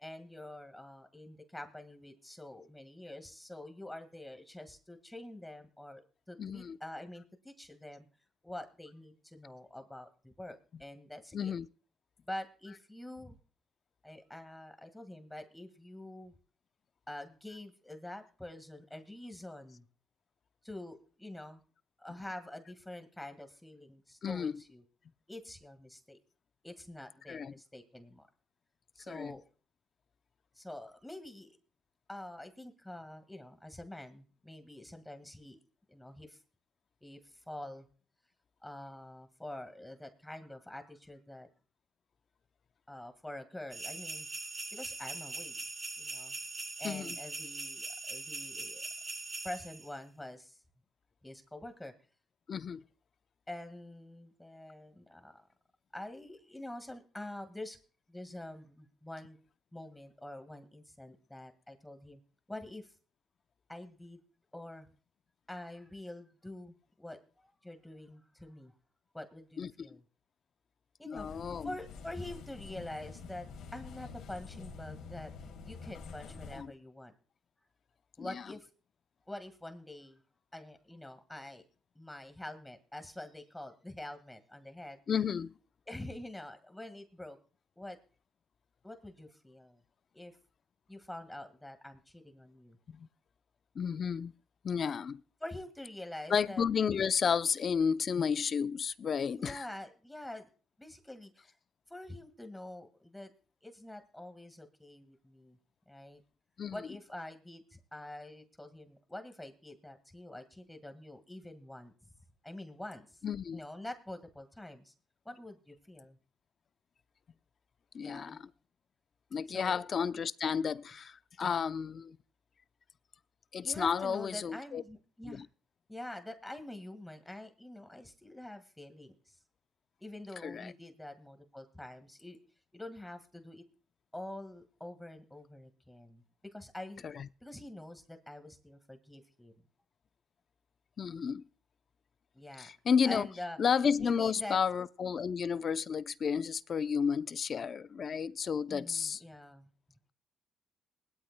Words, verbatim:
and you're uh, in the company with so many years, so you are there just to train them or to treat Mhm. uh, I mean to teach them what they need to know about the work, and that's it. Mhm. But if you I uh, I told him, but if you uh, gave that person a reason to, you know, uh, have a different kind of feelings Mhm. towards you, it's your mistake. It's not their Correct. mistake anymore. Correct. So, so maybe, uh, I think, uh, you know, as a man, maybe sometimes he, you know, he, f- he fall uh, for that kind of attitude that uh, for a girl. I mean, because I'm away, you know, and uh, Mhm. the the present one was his coworker, Mhm. and then uh, I, you know, some uh, there's there's um one moment or one instant that I told him, what if I did or I will do what you're doing to me? What would you Mhm. feel? You know, Oh. for for him to realize that I'm not a punching bag that you can punch whenever you want. What Yeah. if what if one day I, you know, I my helmet, as what they call the helmet on the head, Mhm. you know, when it broke, what what would you feel if you found out that I'm cheating on you? Mhm. Yeah. For him to realize Like that, putting yourselves into my shoes, right? yeah, yeah, basically, for him to know that it's not always okay with me, right? What Mhm. if I did, I told him, what if I did that to you? I cheated on you even once. I mean, once, Mhm. no, not multiple times. What would you feel? Yeah. Like you have So to understand that um you it's have not to know always that okay. I'm, yeah, Yeah. yeah, that I'm a human. I, you know, I still have feelings, even though you Correct. did that multiple times. You you don't have to do it all over and over again, because I Correct. because he knows that I will still forgive him. Mhm. Yeah, And you know, and uh, love is the maybe most that's, powerful and universal experiences for a human to share, right? So mm, that's yeah,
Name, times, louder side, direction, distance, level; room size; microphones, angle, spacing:
voice 1, 0.0-6.0 6.3-8.1 8.4-11.5 12.3-13.4 14.0-16.3 17.1-19.9 20.6-21.6 22.0-24.8 25.3-26.2 26.6-28.3 29.0-29.4 30.6-31.6 32.1-35.6 35.9-36.4 37.0-37.9 38.6-41.5 42.9-44.3 44.7-45.6 46.0-46.3 46.8-48.8 49.4-50.6 51.2-51.9 53.5-55.4 55.9-57.8 58.1-59.4 59.7-62.2 62.5-62.9 63.7-64.2 64.5-64.9 65.5-67.2 67.6-68.7 69.1-70.0 71.0-71.3 71.6-73.5 73.7-75.3 75.7-77.2 78.2-78.7 79.3-80.2 80.5-81.6 82.0-85.0 85.9-87.4 87.8-88.0 88.8-89.8 90.1-90.4 90.9-92.8 95.4-96.6 99.3-100.5 100.8-101.5 101.9-103.3 103.6-105.6 105.9-106.2 106.7-111.9 112.4-113.2 113.5-114.9 115.3-116.2 118.0-118.4 119.5-119.8 123.6-125.4 125.9-129.4 130.0-132.4 132.7-133.6 134.1-136.2 136.5-137.0 137.4-139.5 142.4-142.7 143.0-143.6 144.0-144.6 148.7-149.7, left 1 dB, 10° left, 1.7 m, -46 dB
voice 2, 6.4-6.8 11.3-11.7 24.2-24.5 27.3-27.5 29.1-29.3 46.8-47.2 52.5-52.8 69.6-69.7 71.1-71.7 76.5-76.7 78.2-78.4 85.1-85.5 92.9-93.1 93.8-94.3 94.6-95.2 96.3-99.7 106.6-106.7 113.2-113.6 117.9-118.5 119.3-122.2 123.5-124.8 125.3-125.5 130.4-130.7 137.0-137.3 141.0-141.4 142.6-143.3 143.6-149.2, left 6 dB, 50° left, 0.6 m, -32 dB
sound 1, 43.7-49.9, right 2 dB, 35° right, 7.2 m, -41 dB
sound 2, 71.2-76.6, left 5 dB, 85° left, 2.8 m, -47 dB
20.0 x 12.5 x 2.2 m
cardioid pair, 90°, 0 cm